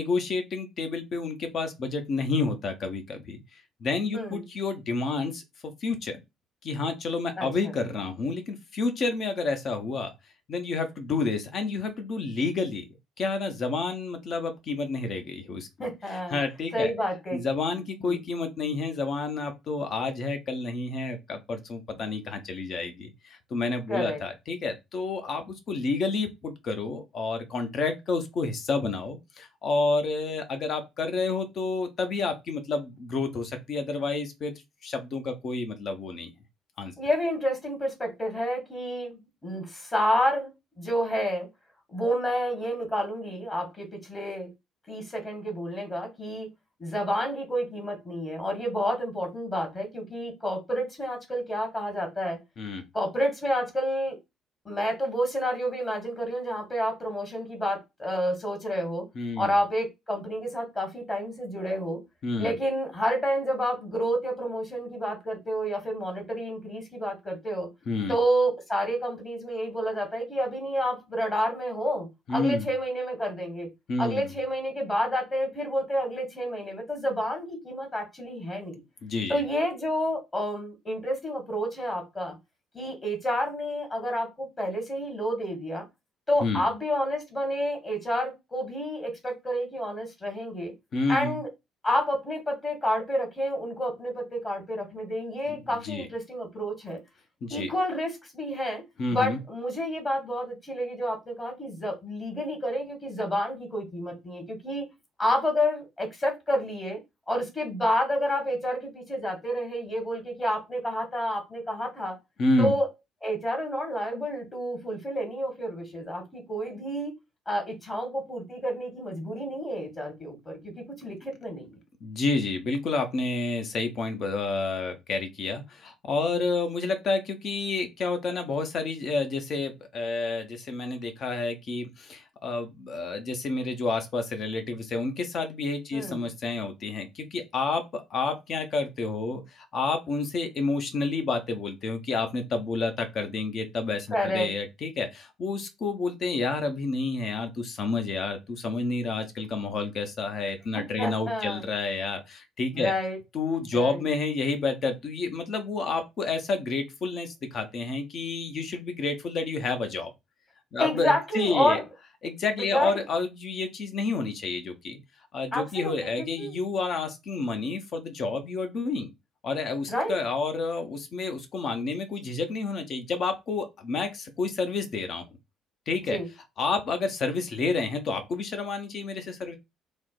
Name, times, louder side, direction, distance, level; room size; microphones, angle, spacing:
voice 1, 0.0-5.4 5.8-6.2 6.6-10.1 10.5-12.9 13.2-16.9 17.3-34.5 34.8-36.3 36.8-36.9 52.6-52.8 59.1-59.5 62.2-62.5 67.9-68.2 72.3-72.7 73.9-74.3 79.0-79.4 86.4-86.7 90.9-91.4 95.5-96.1 97.4-97.7 99.0-99.4 112.4-112.7 122.0-152.9 153.3-160.1 160.7-161.8 162.2-165.0 165.3-169.1 169.4-175.2 175.9-176.2 176.6-179.6, left 3 dB, 50° left, 0.7 m, -30 dB
voice 2, 15.8-16.4 16.7-17.4 18.1-18.2 23.9-24.2 37.0-41.5 41.9-44.5 44.9-46.5 46.8-52.4 52.9-54.1 54.6-59.1 59.4-62.0 62.4-67.7 68.1-73.7 74.0-78.8 79.3-82.3 82.7-85.9 86.3-90.7 91.1-91.5 91.8-97.0 97.5-98.8 99.1-104.9 105.2-107.0 107.3-112.2 112.6-112.9 113.2-117.1 117.5-121.8 135.9-136.2 144.1-144.5 150.7-151.6 152.7-153.2 153.7-154.0 160.8-161.8 162.6-163.0 165.5-166.1 166.4-166.6 169.9-170.1 176.1-176.3, equal, 25° left, 1.2 m, -29 dB
3.1 x 2.0 x 2.4 m
figure-of-eight pair, 50°, 0 cm